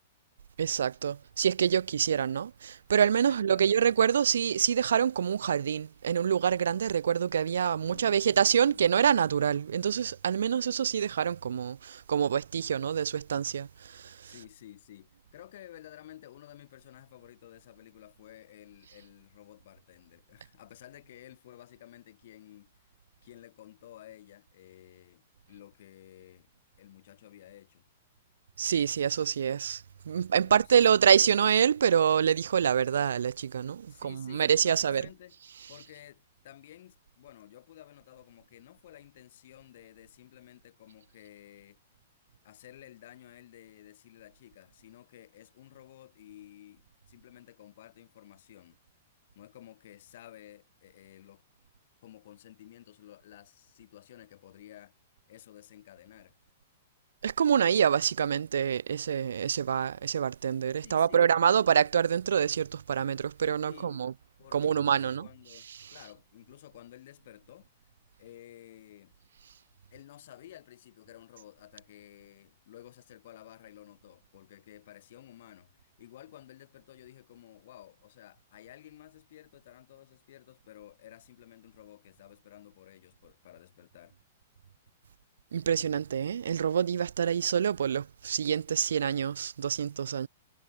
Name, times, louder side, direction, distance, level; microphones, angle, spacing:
voice 1, 0.6-14.4 28.6-35.1 35.4-35.8 57.2-64.1 64.5-66.1 85.5-90.3, right 8 dB, 90° right, 0.4 m, -26 dB
voice 2, 3.3-3.7 7.8-8.8 14.2-22.7 23.2-26.5 26.8-27.8 30.4-31.1 33.9-35.4 35.7-41.8 42.4-48.8 49.4-51.4 52.0-54.9 55.3-56.3 60.8-61.7 63.6-64.1 64.4-67.7 68.2-69.2 69.9-84.2, left 13 dB, 60° left, 6.0 m, -53 dB
hypercardioid pair, 155°, 0 cm